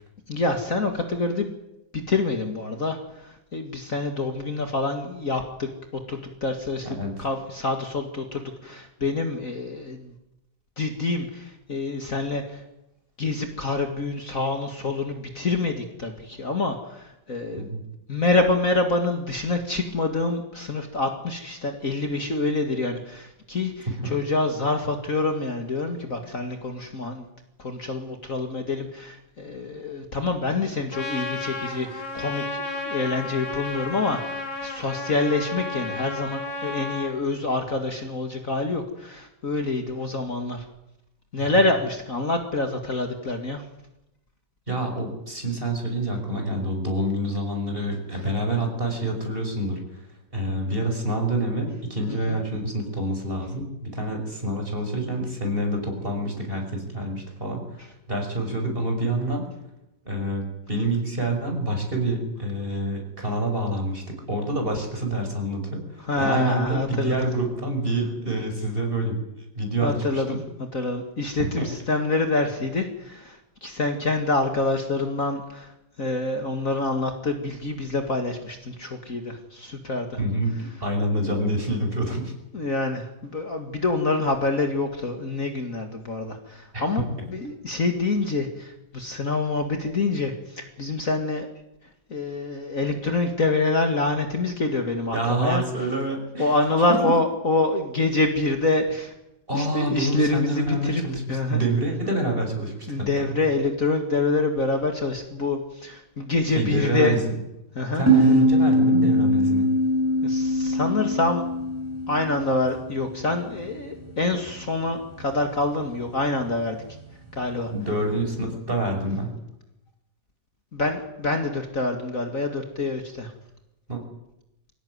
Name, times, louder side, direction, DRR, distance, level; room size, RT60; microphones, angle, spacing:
voice 1, 0.3-1.5 1.9-5.7 6.1-10.1 10.8-12.6 13.2-17.7 18.1-27.3 27.6-40.6 41.3-43.6 52.1-52.4 66.1-67.2 69.8-70.4 70.7-75.7 76.0-80.2 82.5-91.5 92.1-95.6 96.4-99.1 99.5-101.0 101.3-101.6 102.9-107.2 107.8-108.0 110.2-111.4 112.1-116.8 117.3-117.7 120.7-123.3, left 3 dB, 40° left, 4 dB, 2.5 m, -26 dB
voice 2, 6.8-7.2 17.5-17.8 23.9-24.1 44.7-49.8 50.3-57.6 58.1-59.5 60.0-69.2 69.5-70.4 71.6-71.7 80.2-80.5 80.8-82.3 86.7-86.8 95.1-96.5 99.5-103.3 106.5-107.2 108.0-109.7 117.7-119.3 123.9-124.0, right 1 dB, 25° right, 3 dB, 6.1 m, -27 dB
Trumpet, 30.9-37.1, left 3 dB, 75° left, 4.4 m, -33 dB
sound 1, 108.1-113.4, equal, 5° right, 6.4 m, -22 dB
24.0 x 18.0 x 9.6 m, 0.89 s
omnidirectional pair, 2.1 m